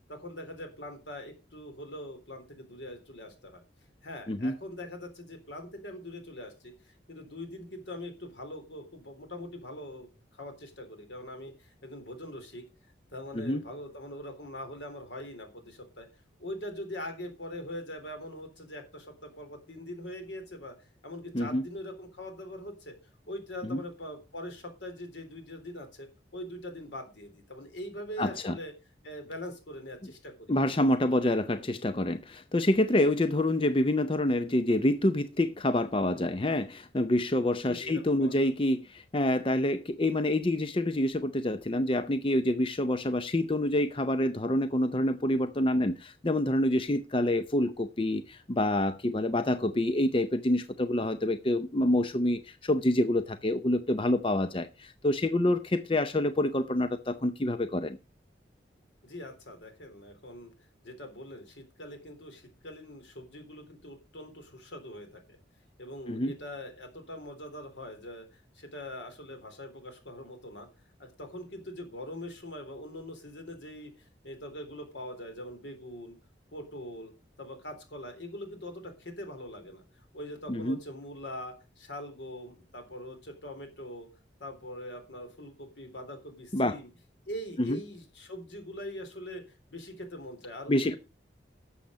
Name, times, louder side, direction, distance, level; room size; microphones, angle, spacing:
voice 1, 0.1-3.6 4.0-12.6 13.1-16.1 16.4-20.7 21.0-22.9 23.3-28.7 29.0-30.8 37.6-38.5 59.0-60.5 60.8-65.4 65.8-70.7 71.0-76.2 76.5-77.1 77.4-84.1 84.4-86.9 87.3-89.4 89.7-91.0, left 1 dB, 85° left, 3.8 m, -42 dB
voice 2, 28.2-28.6 30.0-30.1 30.5-58.0 66.1-66.3 80.5-80.8 86.5-86.8 87.6-87.8 90.7-91.0, left 1 dB, 30° left, 0.6 m, -27 dB
11.5 x 7.3 x 5.1 m
head